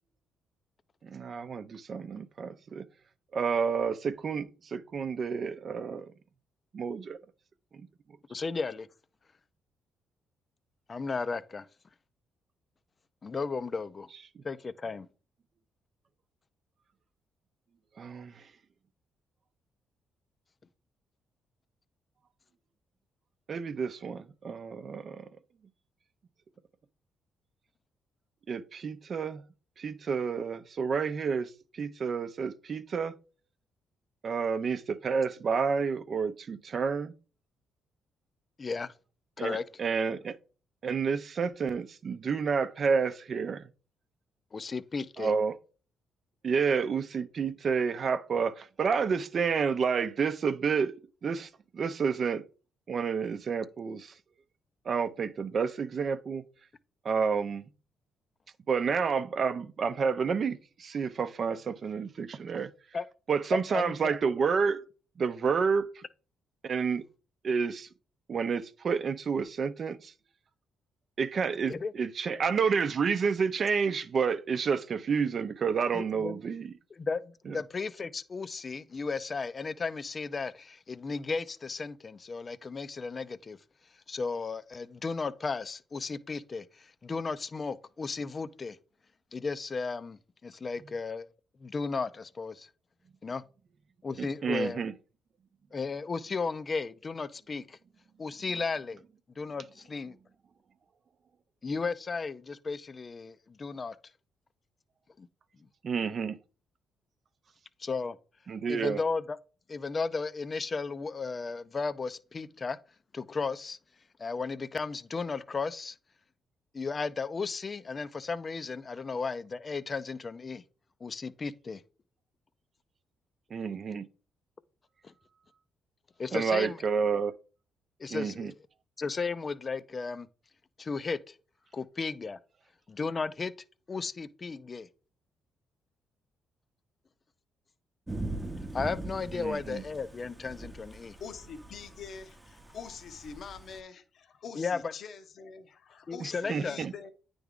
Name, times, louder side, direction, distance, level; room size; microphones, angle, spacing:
voice 1, 1.0-2.8 3.3-6.1 6.7-7.2 18.0-18.4 23.5-25.3 28.5-29.4 29.8-33.1 34.2-37.1 39.4-40.4 40.8-43.6 45.2-45.5 46.4-50.9 51.2-52.4 52.9-54.1 54.9-56.4 57.0-57.6 58.7-62.7 63.3-64.8 65.2-66.0 66.6-67.0 67.4-67.9 68.3-70.1 71.2-76.7 77.5-77.6 94.2-94.9 105.8-106.4 108.5-109.0 123.5-124.1 126.3-127.3 128.1-128.5 139.3-139.8 146.5-146.9, right 5 dB, 50° right, 0.6 m, -30 dB
voice 2, 8.3-8.9 10.9-11.7 13.2-14.1 14.4-15.1 38.6-38.9 39.4-39.6 44.5-45.3 62.9-63.1 63.5-64.2 71.7-71.9 75.9-76.4 76.9-83.6 84.1-88.8 89.3-91.3 91.6-92.7 93.2-93.4 94.0-94.8 95.7-97.8 98.2-99.0 99.4-100.2 101.6-104.0 105.2-105.3 107.8-108.2 108.7-109.4 109.7-112.8 113.1-113.8 114.2-116.0 116.7-120.6 121.0-121.8 125.0-125.1 126.2-126.8 128.0-128.6 129.0-130.3 130.8-131.4 131.7-132.4 132.9-133.5 133.9-134.9 138.7-141.2 144.6-144.9 146.1-146.8, left 4 dB, 35° left, 0.5 m, -34 dB
Thunder / Rain, 138.1-143.8, right 2 dB, 15° right, 0.8 m, -41 dB
voice 3, 141.2-147.1, left 6 dB, 60° left, 0.8 m, -45 dB
9.2 x 3.5 x 3.7 m
cardioid pair, 90°, 0 cm